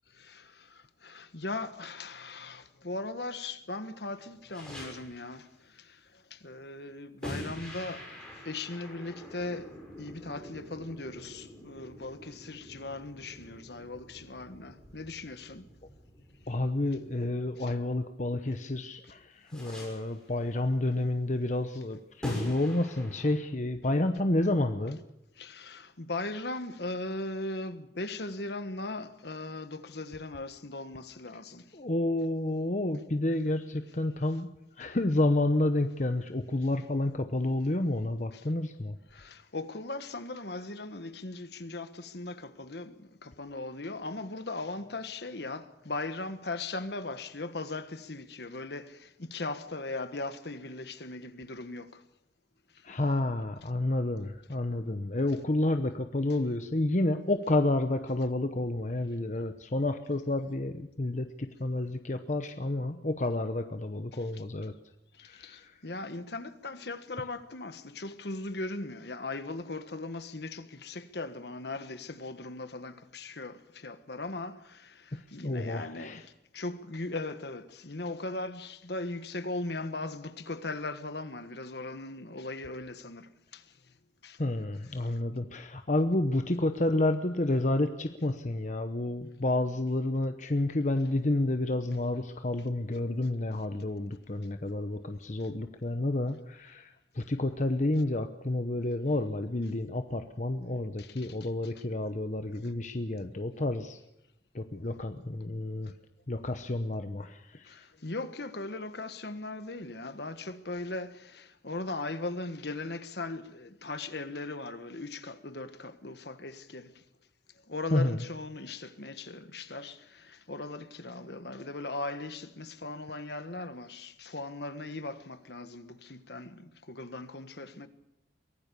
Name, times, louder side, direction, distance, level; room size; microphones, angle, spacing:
voice 1, 0.2-0.5 1.0-5.5 6.3-8.1 8.4-9.7 10.0-15.6 17.6-17.7 25.4-31.6 38.3-38.4 39.1-51.9 65.2-75.0 75.3-76.3 76.5-83.6 84.2-84.4 101.0-101.3 104.8-104.9 107.7-116.9 117.7-127.9, left 2 dB, 60° left, 1.4 m, -38 dB
sound 1, 4.5-5.4 7.2-18.1 19.5-20.3 22.2-23.3, equal, 5° left, 6.6 m, -45 dB
voice 2, 16.5-25.0 31.7-34.5 34.8-39.0 52.8-64.7 65.2-65.7 75.4-76.2 84.4-104.0 104.5-105.9 106.3-107.7 117.9-118.2, left 2 dB, 40° left, 0.9 m, -30 dB
23.5 x 17.0 x 6.8 m
head